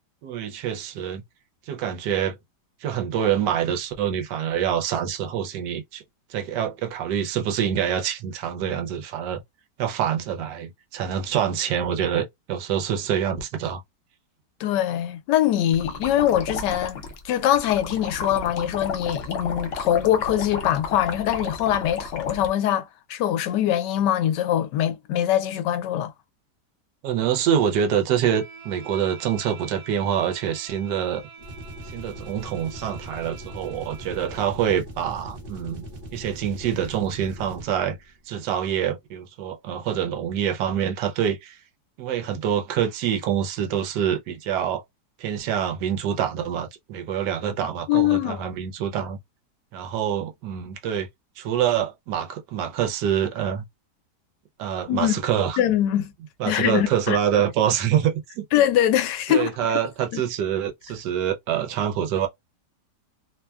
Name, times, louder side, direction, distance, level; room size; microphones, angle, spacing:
voice 1, 0.2-1.2 1.7-2.4 2.8-6.0 6.3-9.4 9.8-13.8 27.0-31.2 31.9-35.8 36.1-38.0 38.3-41.6 42.0-44.8 45.2-49.2 49.7-51.1 51.4-53.6 54.6-55.6 56.4-58.4 59.3-62.3, right 9 dB, 80° right, 1.2 m, -26 dB
voice 2, 14.6-26.1 47.6-48.4 54.9-55.1 55.6-56.1 56.5-57.2 58.5-59.5 60.1-60.2, left 11 dB, 85° left, 1.2 m, -23 dB
sound 1, 15.7-22.5, left 4 dB, 65° left, 0.6 m, -33 dB
Bowed string instrument, 28.2-34.5, right 5 dB, 65° right, 1.4 m, -46 dB
sound 2, 31.4-37.9, equal, 45° right, 0.8 m, -40 dB
3.1 x 2.1 x 2.3 m
omnidirectional pair, 1.8 m